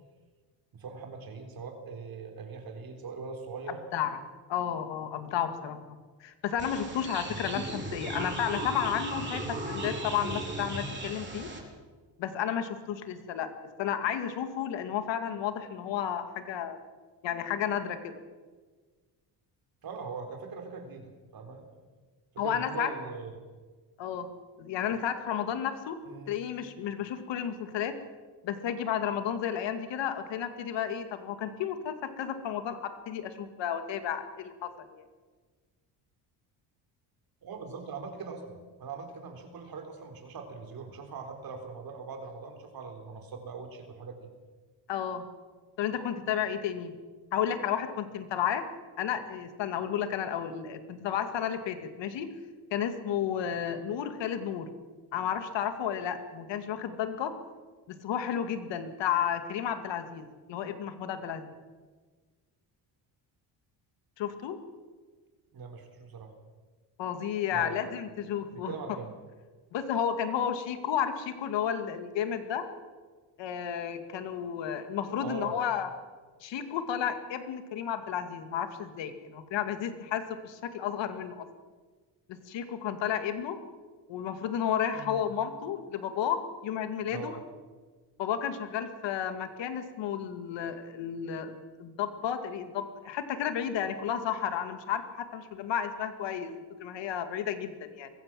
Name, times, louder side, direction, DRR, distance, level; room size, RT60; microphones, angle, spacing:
voice 1, 0.8-3.9 19.8-21.7 22.3-23.3 26.1-26.4 37.4-44.3 65.5-66.3 67.5-67.9 68.5-69.1 75.2-75.6 84.9-85.3 87.1-87.4, right 5 dB, 50° right, 5 dB, 4.1 m, -41 dB
voice 2, 4.5-11.5 12.2-13.5 13.8-16.8 17.2-18.1 22.4-22.9 24.0-24.3 24.6-26.0 26.3-27.9 28.4-35.0 44.9-45.2 45.8-46.9 47.3-48.6 49.0-52.3 52.7-54.7 55.1-57.3 57.9-61.5 64.2-64.6 67.0-68.7 69.7-72.6 73.4-75.9 76.4-81.5 82.3-83.6 84.1-87.4 88.2-96.5 96.8-98.1, left 9 dB, 75° left, 8 dB, 2.4 m, -32 dB
sound 1, 6.6-11.6, right 2 dB, 25° right, 4.7 m, -36 dB
22.5 x 16.0 x 7.6 m, 1.4 s
cardioid pair, 110°, 44 cm